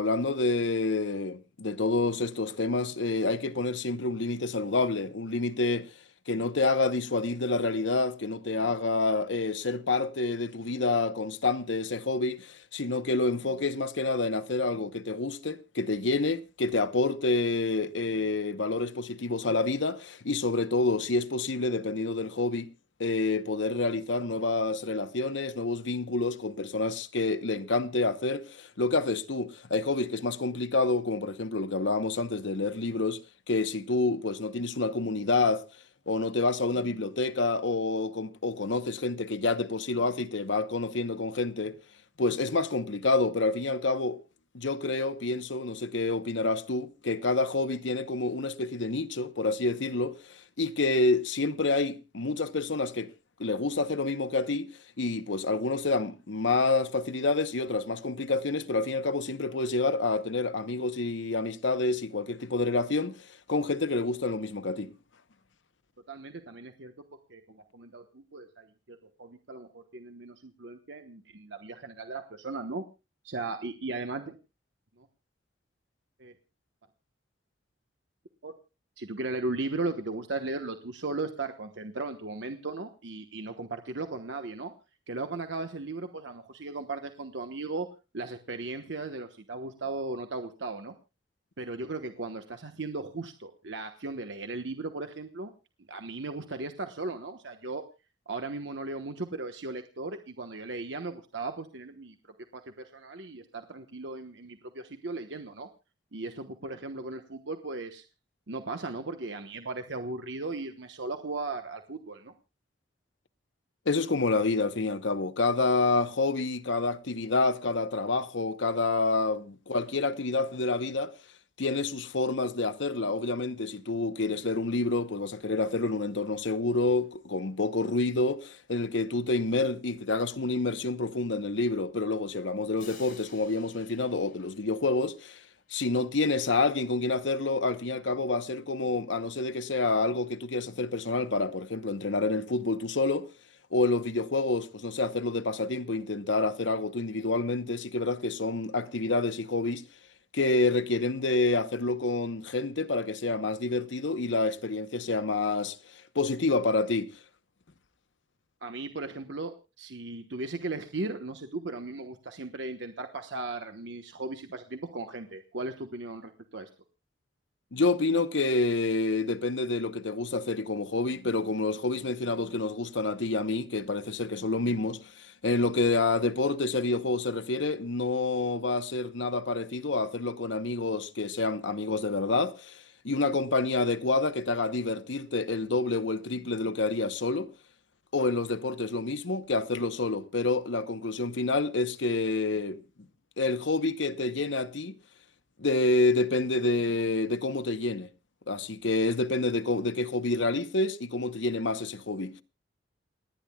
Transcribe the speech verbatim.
Hablando de, de todos estos temas, eh, hay que poner siempre un límite saludable, un límite que no te haga disuadir de la realidad, que no te haga eh, ser parte de tu vida constante, ese hobby, sino que lo enfoques más que nada en hacer algo que te guste, que te llene, que te aporte eh, valores positivos a la vida y sobre todo, si es posible, dependiendo del hobby, eh, poder realizar nuevas relaciones, nuevos vínculos con personas que le encante hacer lo que haces tú. Hay hobbies que es más complicado, como por ejemplo lo que hablábamos antes de leer libros, que si tú pues no tienes una comunidad o no te vas a una biblioteca o, con- o conoces gente que ya de por sí lo hace y te va conociendo con gente, pues es más complicado, pero al fin y al cabo yo creo, pienso, no sé qué opinarás tú, que cada hobby tiene como una especie de nicho, por así decirlo, y que siempre hay muchas personas que le gusta hacer lo mismo que a ti y pues algunos te dan más facilidades y otras más complicaciones, pero al fin y al cabo siempre puedes llegar a tener amigos y amistades y cualquier tipo de relación con gente que le gusta lo mismo que a ti. Totalmente, también es cierto porque, como has comentado tú, pues hay ciertos hobbies que a lo mejor tienen menos influencia en, en la vida general de las personas, ¿no? O sea, y, y además, de- ¿no? Eh, si tú quieres leer un libro, lo que te gusta es leerlo tú solo, estar concentrado en tu momento, ¿no? Y, y no compartirlo con nadie, ¿no? Que luego cuando acabes el libro, pues a lo mejor sí que compartes con tu amigo las experiencias de los si te ha gustado o no te ha gustado, ¿no? Pero yo creo que cuando estás haciendo justo la acción de leer el libro, por ejemplo, a mí me gustaría estar solo, ¿no? O sea, yo ahora mismo no leo mucho, pero he sido lector y cuando yo leía me gustaba pues tener mi propio espacio personal y estar tranquilo en, en mi propio sitio leyendo, ¿no? Y esto, pues, por ejemplo, con el fútbol, pues no pasa, ¿no? Porque a mí me parece aburrido irme solo a jugar al fútbol, ¿no? Eso es como la vida, al fin y al cabo. Cada hobby, cada actividad, cada trabajo, cada cualquier actividad de la vida tiene sus formas de hacerla. Obviamente, si tú quieres leer un libro, pues vas a querer hacerlo en un entorno seguro, c- con poco ruido, en el que tú te inmer y que te hagas como una inmersión profunda en el libro. Pero luego, si hablamos de los deportes, como habíamos mencionado, o de los videojuegos, si no tienes a alguien con quien hacerlo, al fin y al cabo va a ser como, a no ser de que sea algo que tú quieras hacer personal para, por ejemplo, entrenar en el fútbol tú solo o en los videojuegos, pues no sé, hacerlo de pasatiempo, intentar hacer algo tú individualmente, sí que es verdad que son actividades y hobbies que requieren de hacerlo con gente para que sea más divertido y la experiencia sea más positiva para ti. A mí, por ejemplo, si tuviese que elegir, no sé tú, pero a mí me gusta siempre intentar pasar mis hobbies y pasatiempos con gente. ¿Cuál es tu opinión respecto a esto? Yo opino que depende de lo que te gusta hacer y como hobby, pero como los hobbies mencionados que nos gustan a ti y a mí, que parece ser que son los mismos, en lo que a deportes y a videojuegos se refiere, no va a ser nada parecido a hacerlo con amigos que sean amigos de verdad y una compañía adecuada que te haga divertirte el doble o el triple de lo que harías solo. O en los deportes lo mismo que hacerlo solo, pero la conclusión final es que el hobby que te llene a ti de- depende de, de cómo te llene. Así que es depende de, co- de qué hobby realices y cómo te llene más ese hobby.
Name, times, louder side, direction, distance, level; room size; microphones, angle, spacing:
voice 1, 0.0-5.9 6.3-22.7 23.0-33.2 33.5-35.6 36.1-41.8 42.2-44.2 44.5-53.1 53.4-54.7 55.0-63.2 63.5-64.9 113.9-121.1 121.6-135.4 135.7-143.3 143.7-149.8 150.3-155.8 156.1-157.1 167.7-187.5 188.1-192.8 193.4-195.0 195.6-198.1 198.5-202.4, left 3 dB, 85° left, 0.9 m, -28 dB
voice 2, 66.1-66.9 67.3-72.9 73.2-74.4 75.0-75.1 76.2-76.3 78.4-78.6 79.0-84.7 85.1-90.9 91.6-95.5 95.9-97.8 98.3-102.2 102.5-105.7 106.1-108.0 108.5-112.3 144.0-144.1 158.6-166.7 183.2-183.4, right 3 dB, 75° right, 1.1 m, -37 dB
sound 1, 132.8-135.6, left 5 dB, 50° left, 5.1 m, -53 dB
28.5 x 10.5 x 2.3 m
head